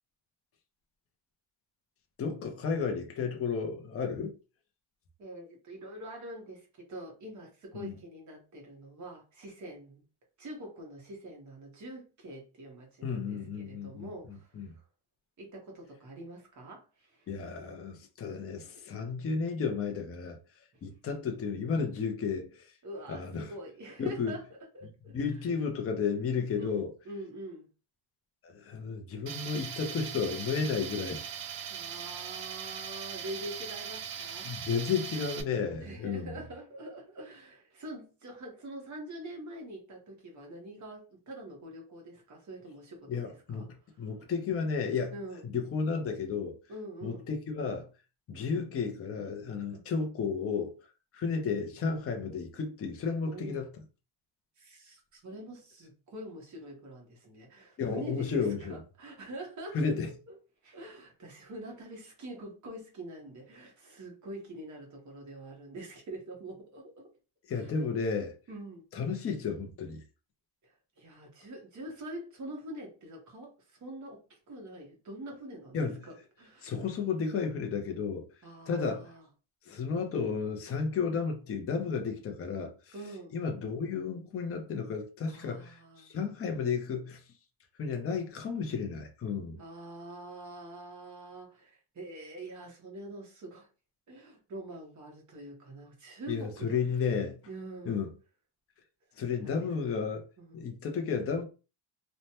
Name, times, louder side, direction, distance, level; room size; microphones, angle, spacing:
voice 1, 2.2-4.3 7.8-7.9 13.0-14.1 14.6-14.7 17.3-20.4 20.8-22.7 23.1-23.5 24.0-24.3 25.1-26.9 28.4-31.3 34.4-36.3 43.1-45.1 45.5-46.6 47.0-47.9 48.3-50.7 51.1-53.7 57.8-58.8 59.7-60.1 67.5-68.3 69.0-70.0 75.7-76.0 76.6-78.3 78.7-79.1 79.7-82.9 83.3-87.2 87.8-89.6 96.3-97.4 97.9-98.1 99.2-100.2 100.5-101.4, left 5 dB, 30° left, 0.5 m, -32 dB
voice 2, 5.2-10.0 10.4-14.7 15.4-17.3 22.8-25.2 26.6-27.7 31.7-34.5 35.8-44.1 45.1-45.4 46.7-47.3 49.7-49.8 53.2-53.6 54.6-60.4 60.6-67.1 67.5-67.7 68.5-68.8 70.6-76.7 78.4-79.2 82.9-83.4 85.3-86.2 89.6-93.7 94.1-97.0 97.5-98.0 99.4-100.0 100.4-100.6, right 1 dB, 35° right, 1.0 m, -45 dB
Tools, 29.3-35.4, right 8 dB, 65° right, 0.6 m, -40 dB
3.2 x 2.1 x 2.8 m
cardioid pair, 170°, 49 cm